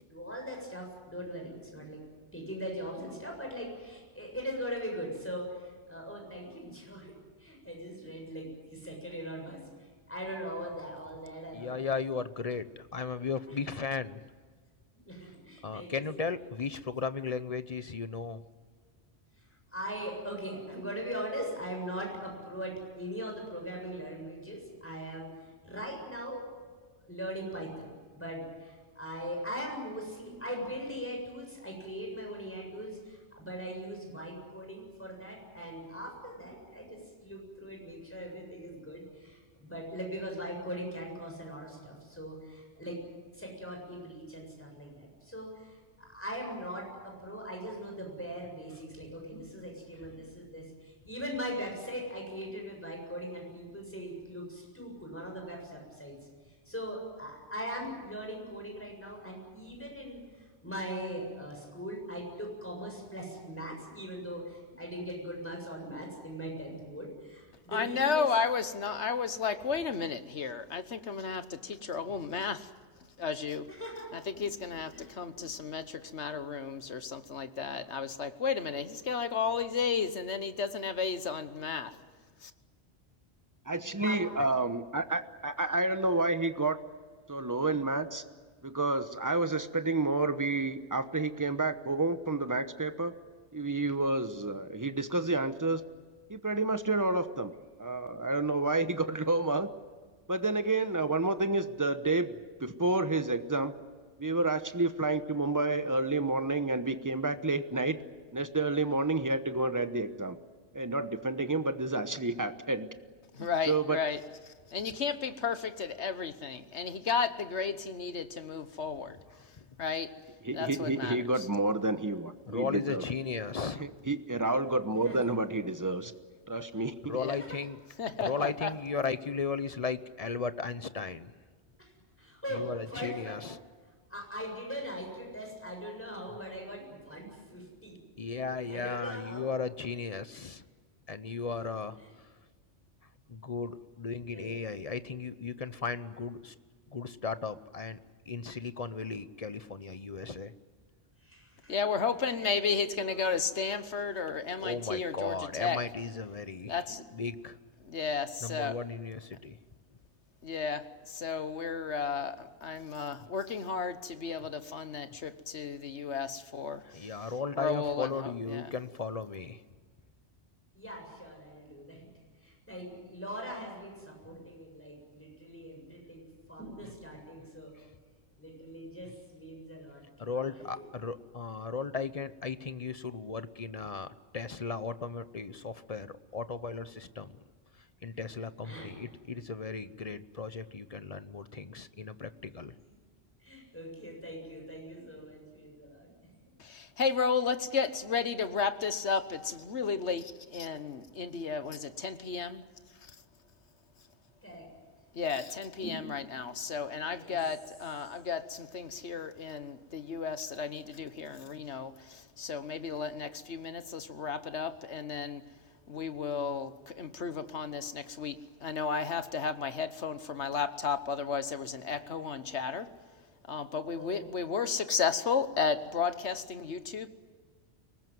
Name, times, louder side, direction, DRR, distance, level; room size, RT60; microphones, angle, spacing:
voice 1, 0.1-2.0 2.3-7.1 7.4-11.8 13.5-13.6 15.1-16.3 19.7-25.3 25.6-26.5 27.0-43.0 43.3-45.8 46.1-56.1 56.7-68.3 73.7-74.4 74.9-75.4 83.6-84.3 125.0-125.3 127.3-127.5 131.8-131.9 132.2-133.5 134.1-138.0 138.3-138.4 138.7-139.5 142.0-142.1 144.3-144.5 151.2-151.8 152.4-153.4 162.7-162.9 170.7-172.1 172.4-177.7 178.4-180.8 188.6-188.9 192.8-192.9 193.4-196.3 204.4-204.7 205.8-206.0 207.1-207.4 224.0-224.3, equal, 10° left, 1 dB, 7.5 m, -41 dB
voice 2, 11.5-14.2 15.6-18.4 77.7-77.8 119.6-119.7 122.5-123.9 127.0-127.8 128.2-131.3 132.5-133.6 138.2-140.6 141.1-142.3 143.3-146.5 146.9-148.0 148.3-150.5 154.6-156.8 157.1-157.6 158.4-159.6 166.8-169.6 177.8-177.9 180.2-187.3 187.8-192.8, left 5 dB, 35° left, 13 dB, 0.8 m, -36 dB
voice 3, 67.7-72.7 73.2-73.7 74.1-82.0 82.4-82.5 113.3-114.2 114.5-119.2 119.8-120.2 120.5-121.5 127.1-127.4 128.0-128.7 151.7-155.8 156.7-157.0 157.8-158.8 160.4-167.2 167.6-168.7 196.6-202.6 203.0-203.1 205.1-215.4 215.9-222.9 223.5-227.1, left 6 dB, 80° left, 12 dB, 1.5 m, -33 dB
voice 4, 83.7-86.8 87.3-88.2 88.6-93.1 93.5-95.8 96.3-97.5 97.8-99.7 100.3-102.3 102.6-103.7 104.2-108.0 108.3-110.4 110.7-112.9 113.7-114.0 120.4-123.0 123.8-126.1 126.5-127.2, right 2 dB, 20° right, 10 dB, 1.0 m, -30 dB
23.5 x 20.0 x 9.3 m, 1.5 s
omnidirectional pair, 1.2 m